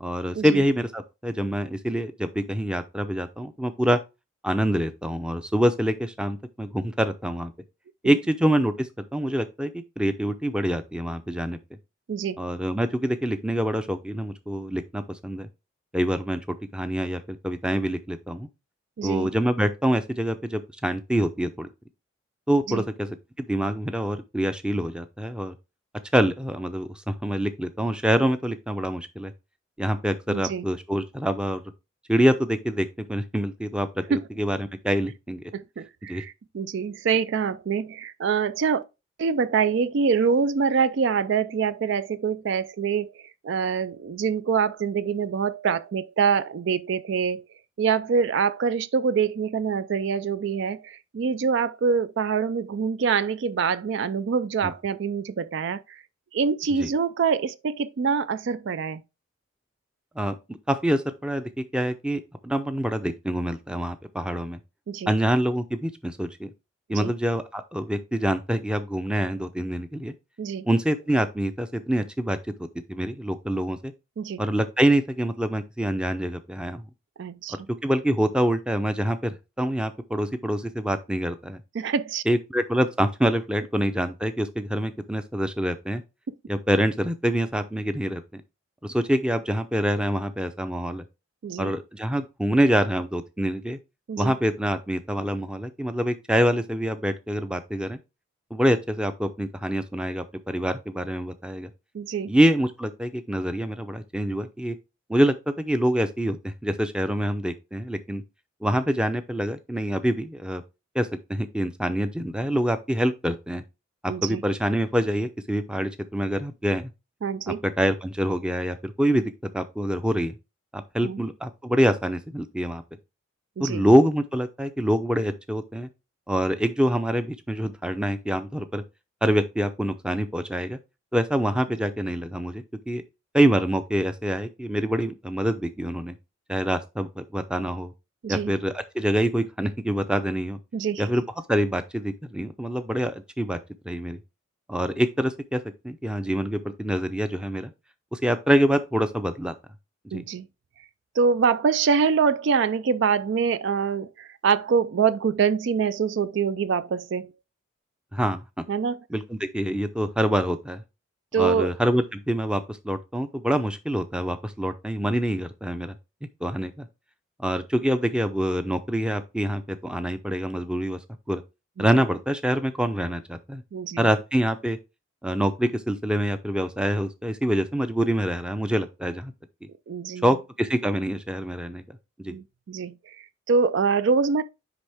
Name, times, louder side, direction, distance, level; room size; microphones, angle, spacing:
voice 1, 0.0-4.0 4.4-7.5 8.0-11.6 12.4-15.5 15.9-16.4 16.7-18.5 19.0-21.7 22.5-23.1 23.4-25.5 26.1-29.3 29.8-31.6 32.1-35.4 36.1-36.2 54.6-54.7 56.7-56.9 60.2-64.6 65.1-66.5 66.9-70.1 70.6-73.9 74.4-76.8 77.5-81.6 82.3-86.0 86.5-88.4 88.8-91.0 91.6-93.8 94.2-98.0 98.5-101.7 102.3-104.8 105.1-108.2 108.6-110.6 110.9-113.6 114.0-116.9 117.5-120.3 120.7-122.8 123.6-125.9 126.3-128.8 129.2-130.8 131.1-133.0 133.3-136.1 136.5-137.9 138.3-140.6 141.0-141.2 141.5-143.6 143.8-144.2 144.7-147.7 148.1-149.5 150.0-150.2 158.1-158.6 159.1-160.8 161.4-165.9 166.4-166.9 167.4-171.0 171.3-171.4 171.8-173.6 174.0-174.8 175.2-179.3 180.2-182.3, equal, 5° right, 0.5 m, -25 dB
voice 2, 12.1-12.4 19.0-19.3 22.7-22.8 30.3-30.7 34.1-34.2 35.5-38.8 39.2-43.1 43.4-47.4 47.8-56.0 56.3-59.0 64.9-65.1 66.9-67.1 70.4-70.7 74.2-74.4 77.2-77.6 81.7-82.2 91.4-91.7 94.1-94.3 101.9-102.3 114.1-114.4 117.2-117.6 121.0-121.2 123.6-123.8 138.2-138.5 140.7-141.1 150.1-150.5 151.2-157.3 158.7-159.0 161.3-161.7 173.7-174.1 179.9-180.2 182.3-184.4, right 6 dB, 60° right, 0.4 m, -25 dB
9.7 x 3.5 x 3.4 m
head